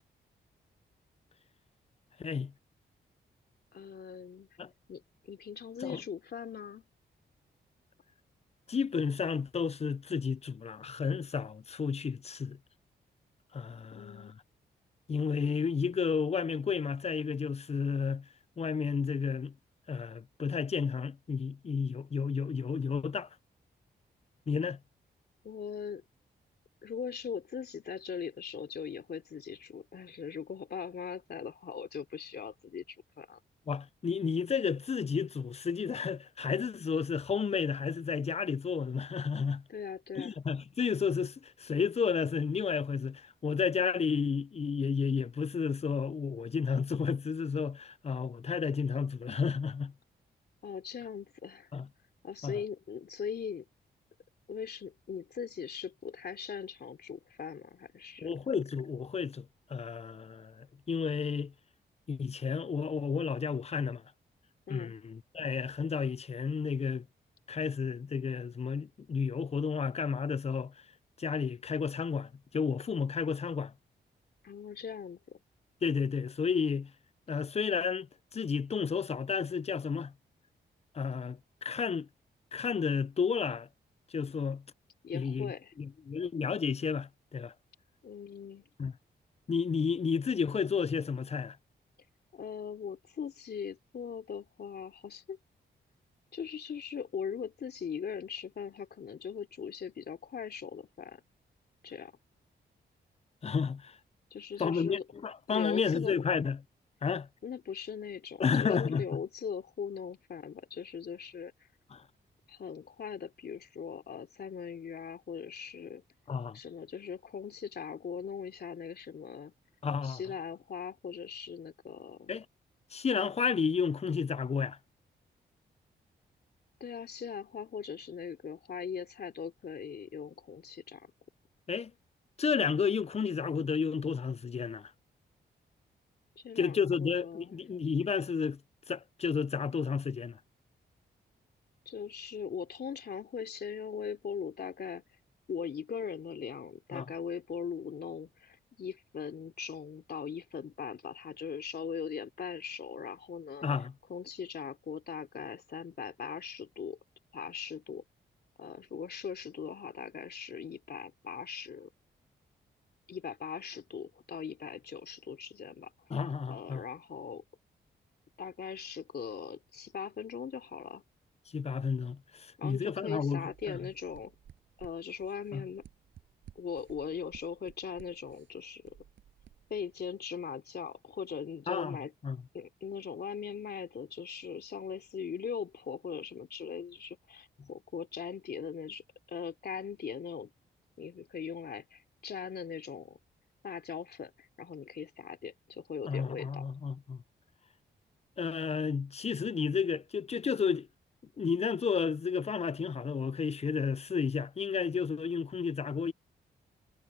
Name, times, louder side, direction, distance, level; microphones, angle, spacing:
voice 1, 2.2-2.5 4.6-4.7 5.8-6.0 8.7-12.6 13.5-14.3 15.1-18.3 18.6-19.5 19.9-23.3 24.5-24.8 33.7-39.6 40.2-49.9 51.7-51.9 52.4-52.6 58.2-61.5 62.1-64.0 64.7-67.1 67.5-70.9 71.2-73.7 75.8-76.9 77.3-80.1 80.9-82.1 82.5-83.7 84.1-84.6 85.1-85.5 85.8-87.5 88.8-88.9 89.5-91.6 103.4-104.0 104.6-106.6 107.0-107.3 108.4-109.2 111.9-112.1 116.3-116.6 119.8-120.2 122.3-122.5 122.9-124.8 131.7-131.9 132.4-134.9 136.6-138.6 138.9-140.4 146.9-147.1 153.6-153.9 166.1-166.8 171.5-173.8 175.5-175.6 181.7-182.0 182.2-182.4 187.6-187.7 196.0-197.2 198.4-200.9 201.4-206.1, left 6 dB, 35° left, 0.6 m, -32 dB
voice 2, 3.7-4.5 4.9-6.8 13.9-14.3 25.4-26.0 26.8-33.4 39.7-40.3 50.6-51.7 52.2-53.6 54.5-58.3 64.7-65.0 74.4-75.4 85.0-85.7 88.0-88.7 92.3-95.4 96.3-101.2 101.8-102.2 104.3-105.0 105.5-106.2 107.4-111.7 112.5-116.0 116.5-119.5 120.0-122.4 126.8-131.1 136.4-137.5 141.8-145.0 145.5-153.7 154.1-157.0 157.3-158.0 158.6-161.9 163.1-165.9 166.5-167.4 168.4-171.0 172.6-174.3 174.8-175.8 176.5-179.0 179.7-182.1 182.5-190.5 191.0-193.2 193.6-196.6, left 7 dB, 60° left, 3.2 m, -40 dB
sound 1, 173.5-180.1, right 10 dB, 90° right, 7.3 m, -57 dB
cardioid pair, 90°, 18 cm